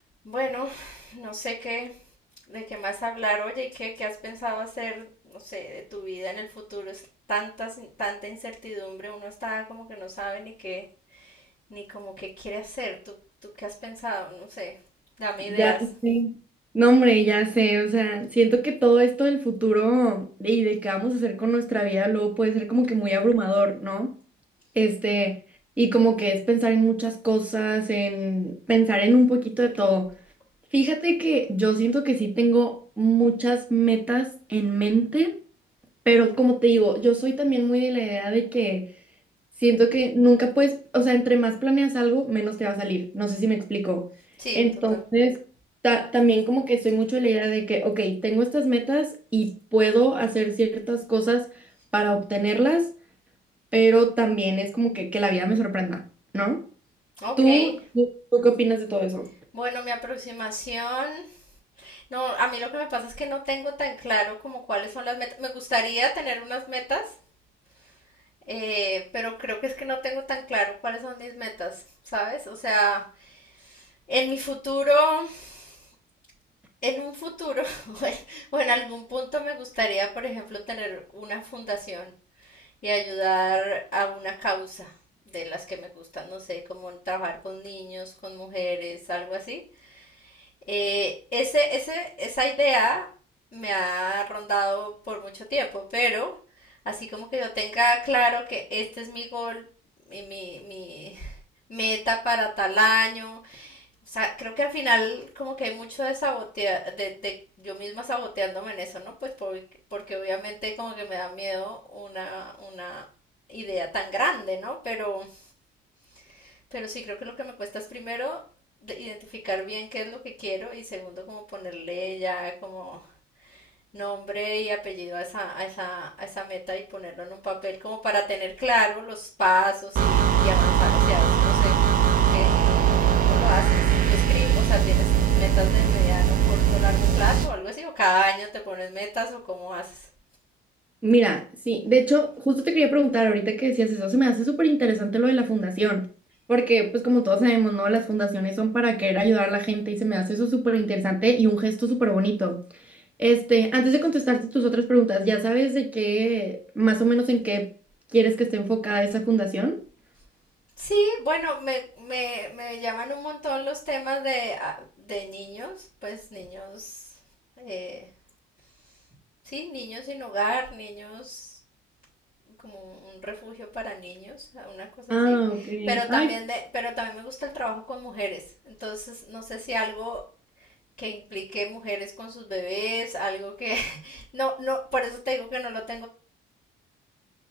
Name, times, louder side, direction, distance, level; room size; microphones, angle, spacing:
voice 1, 0.2-1.9 2.5-7.0 7.3-10.8 11.1-11.4 11.7-13.1 13.6-14.7 15.2-15.8 44.4-44.6 44.9-45.0 57.2-57.8 59.5-61.3 61.8-67.1 68.5-71.8 72.1-75.8 76.8-82.1 82.4-84.9 85.3-93.1 93.5-96.4 96.6-99.6 100.1-101.4 101.7-107.3 107.6-109.1 109.4-109.6 109.9-113.0 113.5-115.4 116.3-118.4 118.8-119.2 119.4-123.0 123.4-123.7 123.9-131.7 132.1-132.5 132.8-140.0 160.8-167.0 167.6-168.1 169.5-171.6 172.6-180.2 181.0-186.1, equal, 40° left, 1.4 m, -29 dB
voice 2, 15.5-16.3 16.7-24.1 24.8-25.3 25.8-30.1 30.7-35.3 36.1-38.9 39.6-44.1 44.5-45.4 45.8-51.5 51.9-52.9 53.7-56.0 56.3-56.6 57.4-58.0 58.3-59.3 141.0-146.0 146.5-152.6 152.9-157.7 158.1-159.8 175.1-176.3, right 2 dB, 5° right, 1.0 m, -22 dB
sound 1, 130.0-137.5, right 9 dB, 45° right, 0.4 m, -20 dB
5.9 x 2.9 x 2.5 m
cardioid pair, 90°, 20 cm